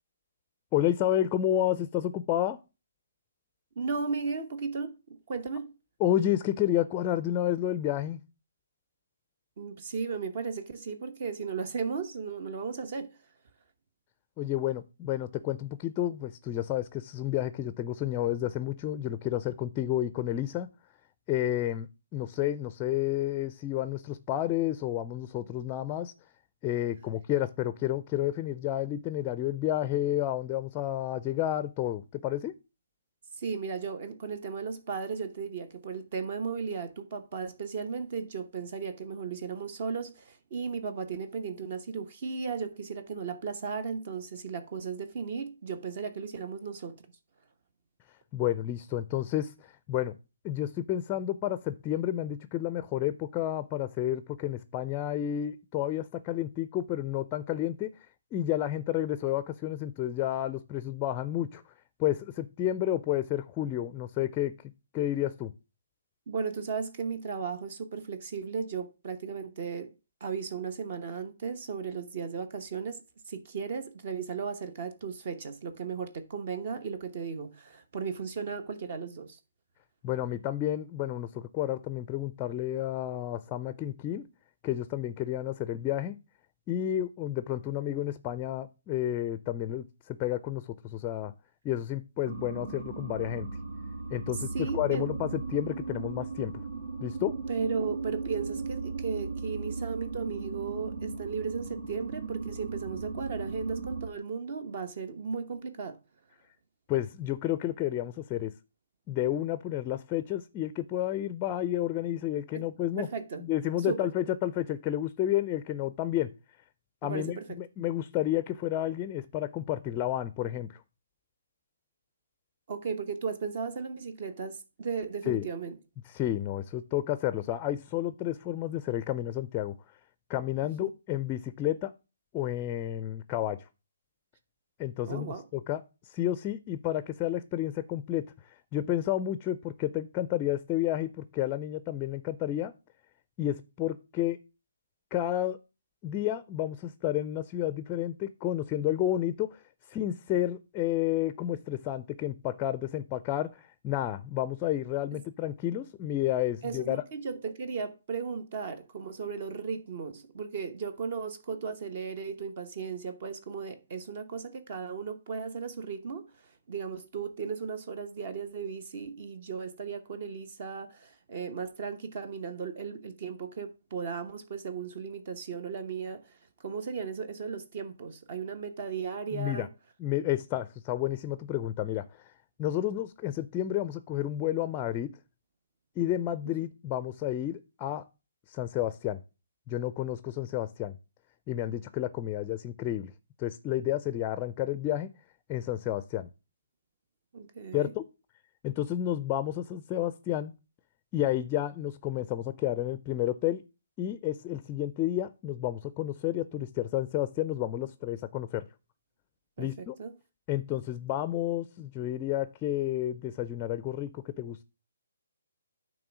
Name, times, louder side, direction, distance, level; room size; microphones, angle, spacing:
voice 1, 0.7-2.6 6.0-8.2 14.4-20.7 21.3-26.1 26.6-32.5 48.3-50.2 50.4-57.9 58.3-61.6 62.0-64.5 64.9-65.5 80.0-84.3 84.6-86.2 86.7-91.3 91.6-93.5 94.1-96.5 97.0-97.4 106.9-108.5 109.1-113.1 113.4-116.3 117.0-120.8 125.3-125.4 126.1-129.7 130.3-131.9 132.3-133.6 134.8-142.7 143.4-144.4 145.1-145.6 146.0-149.6 149.9-157.0 179.3-179.7 180.0-182.2 182.6-185.1 186.0-188.0 188.5-189.2 189.7-191.0 191.5-193.1 193.4-195.1 195.5-196.3 197.7-198.0 198.6-200.5 201.1-203.6 204.0-208.6 209.6-209.9 210.5-214.6, left 12 dB, 25° left, 0.4 m, -31 dB
voice 2, 3.8-5.7 9.6-13.1 33.4-47.0 66.3-69.9 70.2-79.4 94.5-95.1 97.5-106.0 112.5-112.6 113.0-113.4 113.9-114.1 117.0-117.4 122.7-125.8 130.8-130.9 135.0-135.4 156.6-179.7 197.3-197.9 209.6-210.1, right 5 dB, 50° right, 0.9 m, -35 dB
sound 1, 92.2-104.1, right 4 dB, 80° right, 2.2 m, -37 dB
8.9 x 3.2 x 6.1 m
hypercardioid pair, 150°, 0 cm